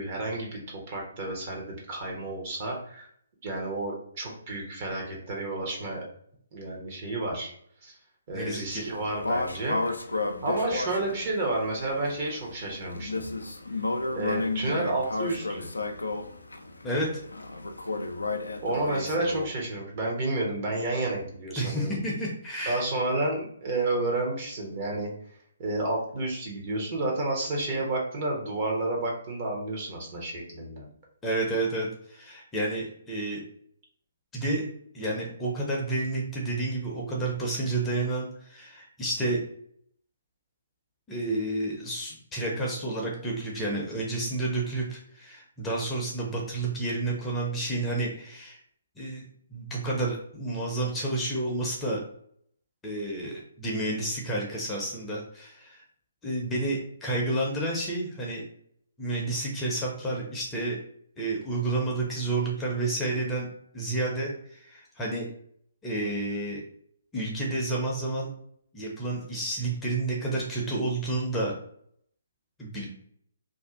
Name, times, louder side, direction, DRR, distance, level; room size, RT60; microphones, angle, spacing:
voice 1, 0.0-3.1 3.4-6.0 6.5-7.5 7.8-7.9 8.3-9.8 10.4-13.3 14.1-15.7 18.6-22.0 22.7-25.1 25.6-30.9, right 2 dB, 40° right, -1 dB, 1.0 m, -30 dB
voice 2, 8.3-8.8 16.8-17.1 21.6-22.8 31.2-33.4 34.3-34.7 34.9-39.4 41.1-48.6 49.0-49.2 49.5-52.0 52.8-55.8 56.2-58.4 59.0-60.8 61.2-63.5 63.7-65.3 65.8-66.6 67.1-68.3 68.7-71.5 72.6-72.9, right 2 dB, 10° left, -3 dB, 0.6 m, -30 dB
sound 1, 8.6-19.5, left 2 dB, 80° left, 0.4 m, -33 dB
2.6 x 2.3 x 3.5 m, 0.65 s
figure-of-eight pair, 135°, 0 cm